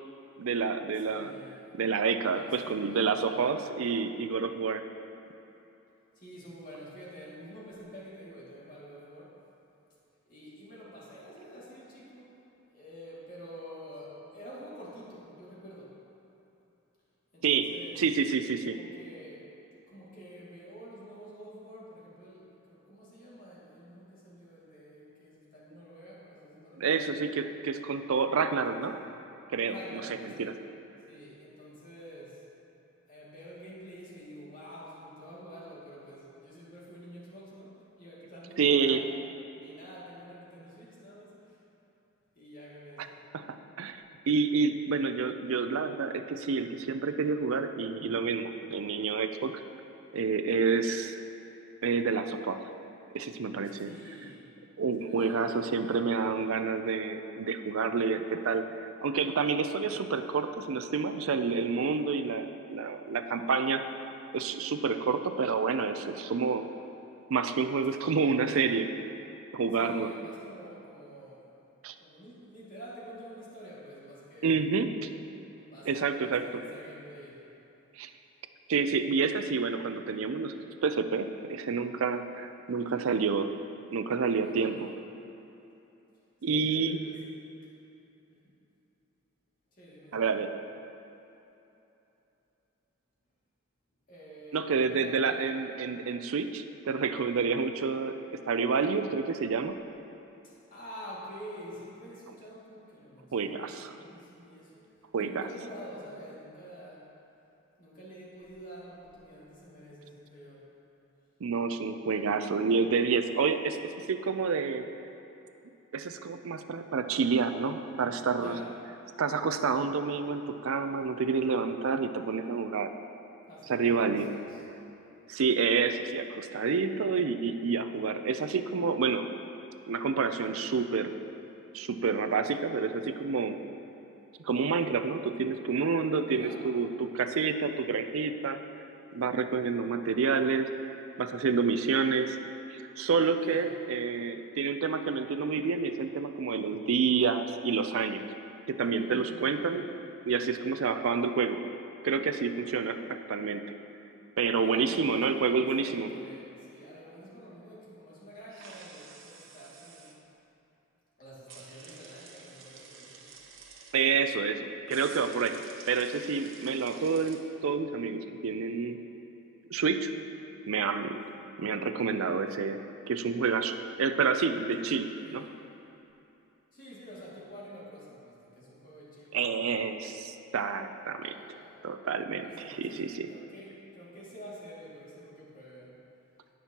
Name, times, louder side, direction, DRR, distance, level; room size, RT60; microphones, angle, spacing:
voice 1, 0.4-1.3 1.8-4.8 17.4-17.7 18.0-18.8 26.8-29.0 29.5-30.5 38.6-39.0 43.0-43.1 43.3-49.6 50.1-51.2 51.8-52.7 53.1-53.9 54.8-58.6 59.0-63.8 64.3-66.6 67.3-68.9 69.5-70.1 71.8-71.9 74.4-75.1 75.9-76.6 78.0-78.1 78.7-83.5 83.9-84.9 86.4-87.0 90.1-90.5 94.5-98.2 98.5-99.7 103.3-103.9 105.1-105.4 111.4-114.9 115.9-118.6 119.2-122.9 123.7-124.3 125.3-129.2 129.9-131.1 131.7-133.6 134.4-138.6 139.1-140.7 141.2-142.4 142.7-148.2 148.7-149.8 150.3-151.6 152.0-153.7 154.4-156.1 163.9-165.6 165.9-169.0 169.7-170.1 170.7-171.2 171.6-172.8 173.1-175.5 179.3-181.3 181.8-183.3, right 5 dB, 80° right, 9 dB, 0.5 m, -29 dB
voice 2, 1.1-1.8 2.2-3.5 6.1-9.4 10.3-12.3 12.7-16.0 17.3-18.0 18.6-19.6 19.9-27.0 28.9-29.1 29.6-30.5 31.1-32.4 33.1-39.1 39.4-41.6 42.4-43.2 53.7-54.4 55.0-56.2 69.8-71.5 72.0-74.6 75.5-77.4 84.4-84.9 86.4-87.2 88.3-88.5 89.7-90.3 94.1-95.4 100.4-104.9 105.2-107.1 107.8-110.7 118.3-118.7 123.5-124.6 136.3-136.6 143.3-143.7 149.0-149.8 154.5-160.2 161.2-163.2 175.1-175.7 176.7-179.9 181.2-181.9 182.4-185.9, equal, 40° left, -7 dB, 2.3 m, -48 dB
sound 1, 158.5-160.1 161.5-163.9 164.9-167.4, right 5 dB, 65° right, 0.9 m, -50 dB
17.0 x 6.2 x 2.9 m, 2.9 s
head